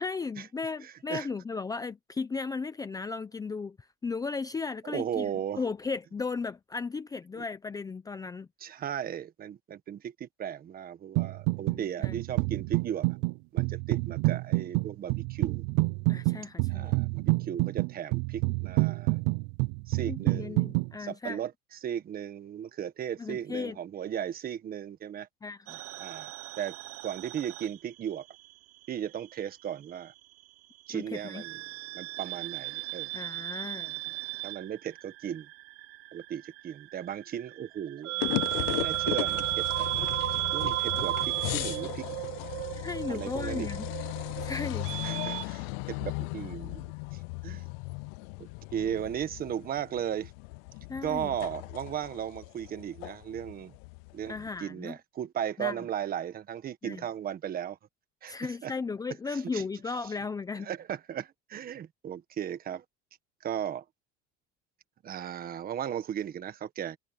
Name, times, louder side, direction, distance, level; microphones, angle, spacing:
voice 1, 0.0-3.8 4.0-5.3 5.6-8.5 11.7-12.1 16.1-16.9 20.1-21.4 23.2-23.8 25.4-25.8 30.9-31.4 33.1-34.0 42.8-43.9 44.4-44.9 50.9-51.3 54.3-55.0 55.6-55.8 56.8-57.0 58.3-60.7, left 4 dB, 10° left, 0.7 m, -35 dB
voice 2, 0.8-1.3 4.8-5.6 7.3-7.4 8.6-13.2 13.5-15.6 16.7-19.2 19.9-20.6 21.0-25.3 26.0-26.8 27.0-28.3 28.9-30.1 30.9-31.6 31.9-33.1 34.4-35.5 36.1-38.1 38.5-39.9 40.5-42.0 43.1-43.7 45.0-47.7 48.4-50.3 51.0-53.8 54.1-57.8 58.2-58.7 59.3-59.6 60.0-60.1 60.5-62.8 63.4-63.8 65.0-67.0, right 9 dB, 30° right, 1.5 m, -36 dB
sound 1, 11.2-11.8 12.0-20.9, right 25 dB, 65° right, 0.8 m, -28 dB
sound 2, 25.7-28.5 28.8-30.0 31.1-45.4, right 20 dB, 50° right, 1.2 m, -35 dB
sound 3, 38.2-54.6, left 27 dB, 65° left, 0.6 m, -37 dB
cardioid pair, 145°, 30 cm